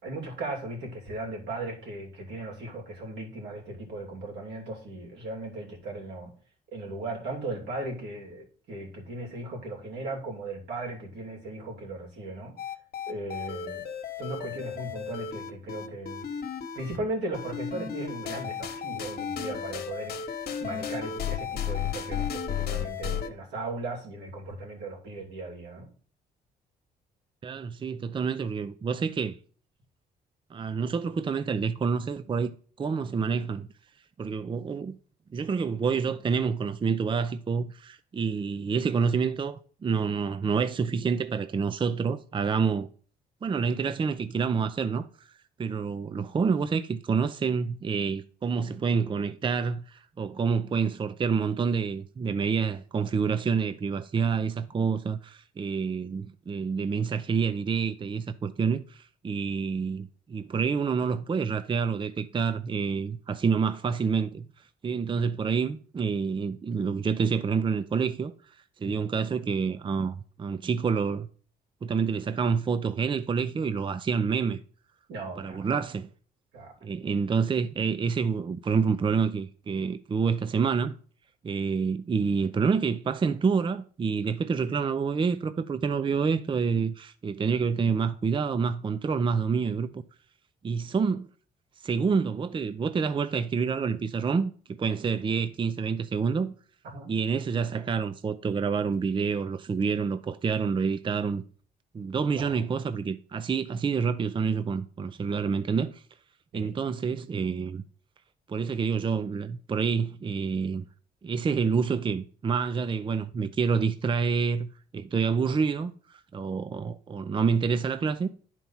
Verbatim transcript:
hay muchos casos, viste, que se dan de padres que, que tienen los hijos que son víctimas de este tipo de comportamientos y realmente hay que estar en, lo, en el lugar, tanto del padre que, que, que tiene ese hijo que lo genera, como del padre que tiene ese hijo que lo recibe, ¿no? Eh, son dos cuestiones muy puntuales que, que creo que principalmente los profesores tienen un gran desafío hoy en día para poder manejar ese, ese tipo de situaciones, especialmente en las aulas y en el comportamiento de los pibes día a día, ¿no? Claro, sí, totalmente, porque vos sabés que a nosotros justamente al desconocer por ahí cómo se manejan, porque o- o- yo creo que vos y yo tenemos un conocimiento básico y ese conocimiento no, no, no es suficiente para que nosotros hagamos, bueno, las interacciones que queramos hacer, ¿no? Pero los jóvenes, vos sabés que conocen eh, cómo se pueden conectar o cómo pueden sortear un montón de, de medidas, configuraciones de privacidad, esas cosas, eh, de, de mensajería directa y esas cuestiones y, y por ahí uno no los puede rastrear o detectar eh, así nomás fácilmente. ¿Sí? Entonces por ahí, eh, lo que yo te decía, por ejemplo, en el colegio, se dio un caso que a, a un chico lo, justamente le sacaban fotos en el colegio y lo hacían memes No, para claro, burlarse. claro. Eh, Entonces, eh, ese es, por ejemplo, un problema que, que- que hubo esta semana. Eh, y el problema es que pasa en tu hora y después te reclaman a vos, eh, profe, ¿por qué no vio esto? Eh, eh, tendría que haber tenido más cuidado, más control, más dominio del grupo. Y son segundos, vos te, vos te das vuelta a escribir algo en el pizarrón, que pueden ser diez quince veinte segundos, Ajá. y en eso ya sacaron fotos, grabaron videos, lo subieron, lo postearon, lo editaron, dos millones de Claro. cosas, porque así, así de rápido son ellos con, con los celulares, ¿me entendés? Sí. Entonces, eh, por eso que digo yo, la- por ahí, eh, ese es el uso que, más allá de, bueno, me quiero distraer, estoy aburrido o, o- o no me interesa la clase,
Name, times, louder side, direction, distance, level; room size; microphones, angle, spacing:
voice 1, 0.0-6.3 6.7-12.5 13.1-13.8 14.2-16.3 16.7-25.9 68.8-69.0 75.1-75.7 76.5-76.7 96.9-97.1 102.3-102.6 106.5-106.7, right 2 dB, 85° right, 3.0 m, -37 dB
sound 1, 12.6-17.0 17.3-23.3, left 8 dB, 65° left, 1.2 m, -34 dB
voice 2, 27.4-29.4 30.5-33.7 34.2-35.0 35.3-42.9 43.4-45.3 45.6-64.4 64.8-68.3 68.8-71.3 71.8-74.6 75.4-76.1 76.8-80.9 81.4-90.0 90.6-91.3 91.8-94.5 94.8-96.5 97.1-101.4 101.9-106.0 106.5-107.8 108.5-110.9 111.2-118.3, right 5 dB, 30° right, 0.5 m, -28 dB
10.0 x 4.6 x 5.5 m
cardioid pair, 95°, 17 cm